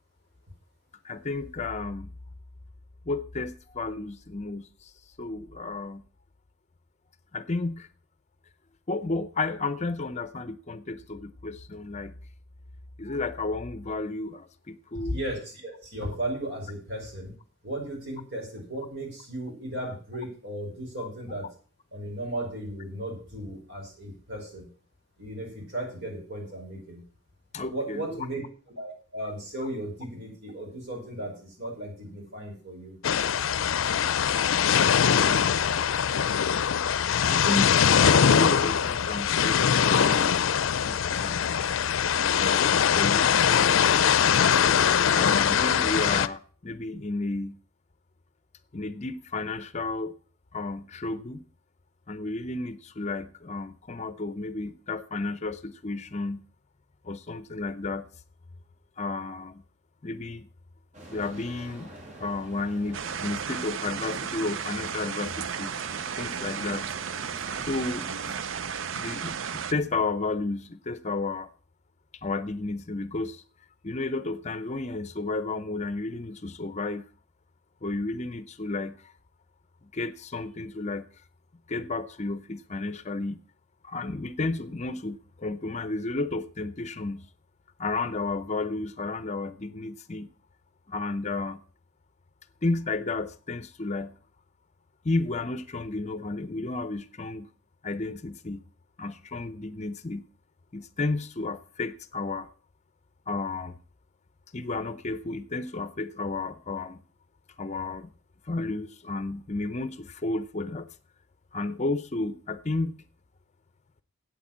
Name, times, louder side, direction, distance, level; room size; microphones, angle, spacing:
voice 1, 1.0-2.1 3.1-4.9 5.2-6.0 7.3-7.9 8.9-12.1 13.0-15.2 19.8-20.0 21.0-21.1 27.5-28.3 35.2-35.5 37.3-41.4 42.3-43.7 45.2-47.6 48.7-50.1 50.5-51.4 52.1-56.4 57.0-58.1 59.0-59.6 60.0-60.5 61.1-61.9 62.2-65.7 66.2-66.9 67.7-68.1 69.0-71.5 72.2-73.4 73.8-77.1 77.8-79.0 79.8-81.1 81.7-83.4 83.8-87.2 87.8-90.3 90.9-91.6 92.6-94.2 95.0-97.5 97.8-98.6 99.0-100.3 100.7-102.5 103.3-103.8 104.5-107.0 107.6-108.1 108.5-110.9 111.5-112.9, left 3 dB, 35° left, 0.6 m, -32 dB
voice 2, 15.0-17.3 17.6-21.5 21.9-24.7 25.2-27.0 27.7-28.4 28.7-32.9, right 1 dB, 60° right, 5.0 m, -35 dB
sound 1, 33.0-46.3, left 8 dB, 85° left, 0.5 m, -22 dB
sound 2, 60.9-68.4, right 1 dB, 35° right, 2.5 m, -46 dB
sound 3, 62.9-69.7, right 7 dB, 75° right, 0.6 m, -34 dB
8.5 x 8.2 x 7.3 m
head